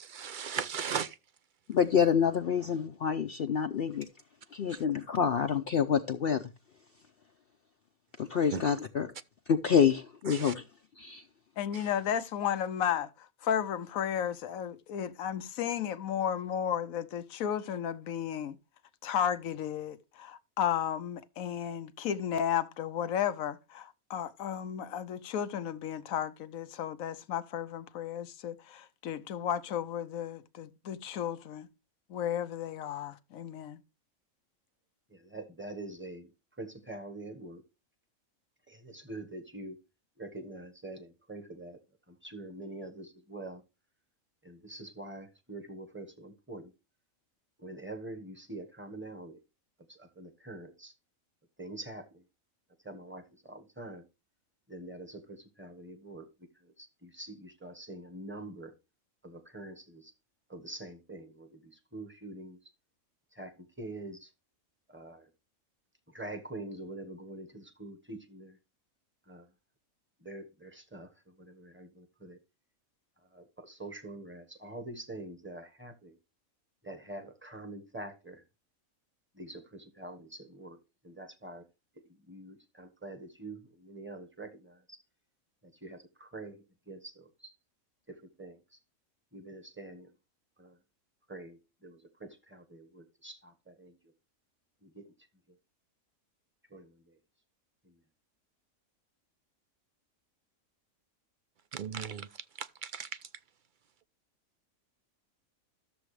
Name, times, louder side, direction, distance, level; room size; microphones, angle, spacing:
voice 1, 0.0-1.2 4.7-4.8 8.5-8.6 10.3-10.5 11.7-11.9 101.7-102.3 102.6-103.2, right 7 dB, 55° right, 0.5 m, -37 dB
voice 2, 1.7-4.1 4.5-6.5 8.2-9.1 9.5-10.6 11.0-11.2, left 7 dB, 55° left, 0.7 m, -27 dB
voice 3, 11.6-18.6 19.0-31.7 32.1-33.8, left 9 dB, 90° left, 1.1 m, -33 dB
voice 4, 35.1-36.3 36.6-37.6 38.7-39.8 40.2-41.8 42.1-43.6 44.4-46.7 47.6-49.4 49.9-50.9 51.6-52.2 52.8-54.0 54.7-58.7 59.2-60.1 60.5-62.6 63.3-64.3 64.9-65.3 66.1-68.6 69.3-69.5 70.2-72.4 73.3-76.2 76.8-78.4 79.3-80.8 81.0-81.6 82.3-85.0 85.6-87.5 88.1-88.8 89.3-90.1 90.6-90.8 91.3-94.0 94.8-95.1 96.7-97.2 97.8-98.0, right 2 dB, 10° right, 1.1 m, -45 dB
13.0 x 7.1 x 3.2 m
omnidirectional pair, 1.4 m